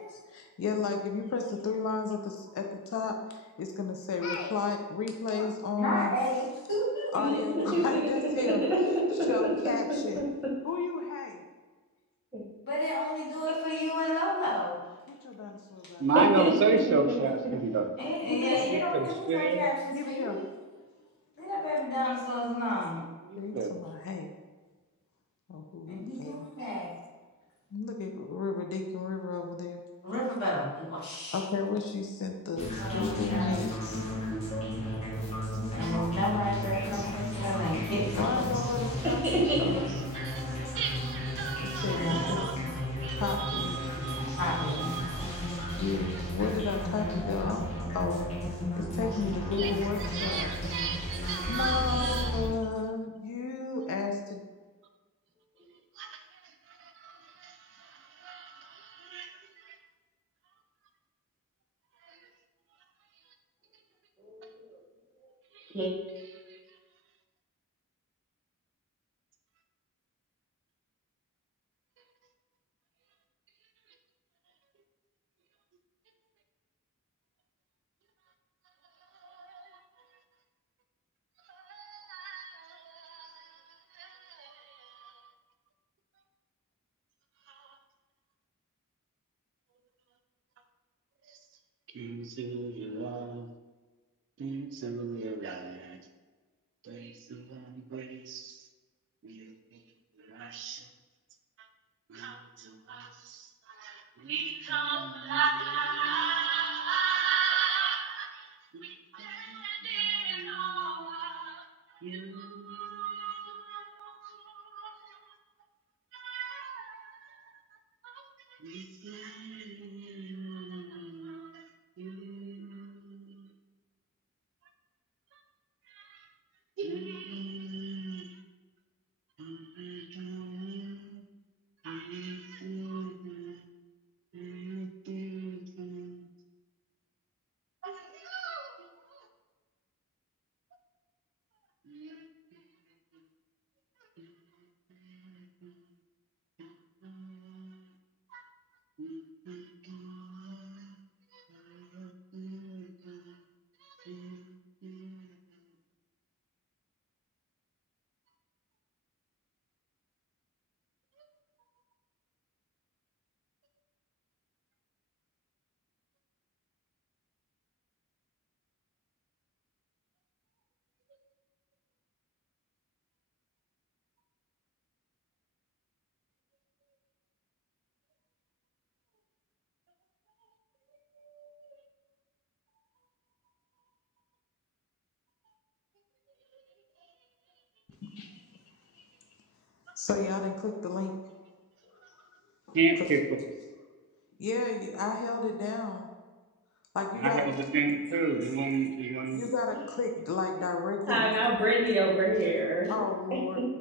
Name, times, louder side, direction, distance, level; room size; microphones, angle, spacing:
voice 1, 0.3-6.1 7.1-8.6 9.3-10.2 10.6-11.4 15.1-16.0 18.2-18.7 19.9-20.4 23.4-24.3 25.5-26.5 27.7-29.8 31.3-34.0 38.1-39.9 41.6-42.5 43.1-43.8 45.8-48.3 48.8-50.5 51.5-54.4 188.0-188.3 190.0-191.1 192.7-193.1 194.4-196.1 196.9-197.5 199.3-201.4 202.9-203.6, left 4 dB, 65° left, 0.3 m, -33 dB
voice 2, 5.8-7.6 12.7-14.8 18.0-20.4 21.4-23.0 25.9-26.9 30.0-31.4 32.8-33.5 35.7-38.6 41.9-42.3 42.6-42.7 44.4-44.9, left 1 dB, 50° left, 1.3 m, -32 dB
voice 3, 7.7-8.1 8.5-8.9 9.2-9.4 10.2-10.3 12.3-12.4 16.4-16.8 39.2-39.7 64.2-64.7 65.7-65.9 201.1-203.0, right 1 dB, 10° right, 0.8 m, -27 dB
voice 4, 16.0-17.9 18.7-19.6 23.3-23.7 35.8-36.0 40.1-40.5 40.8-42.6 43.0-45.8 46.1-46.2 49.6-49.7 50.0-52.5 56.0-56.2 56.8-59.4 59.6-59.8 62.0-62.2 65.5-65.7 79.2-79.7 81.5-83.6 83.9-85.1 87.6-87.7 91.9-93.5 94.4-96.0 96.8-98.6 99.2-99.5 100.2-100.8 102.1-111.6 112.0-115.2 116.1-117.3 118.0-118.2 118.6-121.6 122.0-123.5 125.9-126.2 126.8-128.3 129.4-131.2 131.8-133.7 134.3-136.3 137.8-138.7 139.1-139.2 141.9-142.2 144.2-144.3 145.1-145.7 146.6-146.7 147.0-147.7 148.3-148.4 149.0-149.2 149.5-150.9 151.3-153.4 154.0-154.4 154.8-155.3 181.2-181.8 192.7-193.4 197.2-199.5, right 5 dB, 55° right, 0.3 m, -34 dB
sound 1, 32.6-52.5, left 1 dB, 30° left, 0.7 m, -34 dB
3.6 x 2.2 x 3.9 m
head